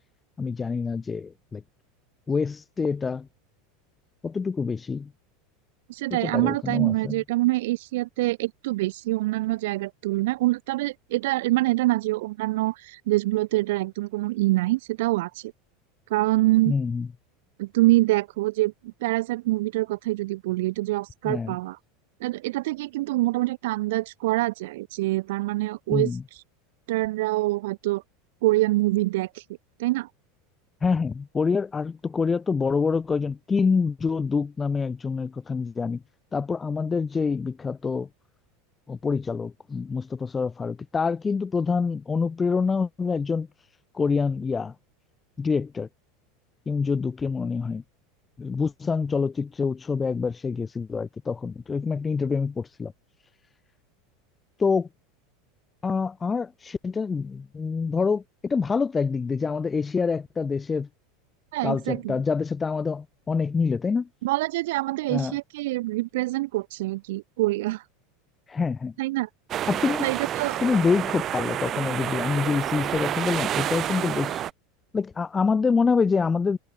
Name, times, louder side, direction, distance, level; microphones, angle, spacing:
voice 1, 0.4-1.6 2.3-3.3 4.2-5.1 6.1-7.1 16.7-17.1 21.2-21.6 25.9-26.2 30.8-36.0 36.3-38.1 38.9-43.5 43.9-44.7 45.4-45.9 46.7-47.8 48.4-52.9 54.6-54.9 55.8-60.9 61.6-64.1 65.1-65.4 68.5-68.9 69.7-70.1 70.6-74.5 74.9-76.6, left 5 dB, 15° left, 0.6 m, -26 dB
voice 2, 5.9-15.3 16.1-16.7 17.6-21.8 22.2-26.1 26.9-28.0 28.4-29.3 29.8-30.1 61.5-62.2 64.2-67.8 69.0-69.3 70.0-70.6, right 19 dB, 75° right, 1.3 m, -25 dB
sound 1, 69.5-74.5, right 11 dB, 35° right, 0.4 m, -29 dB
supercardioid pair, 135°, 0 cm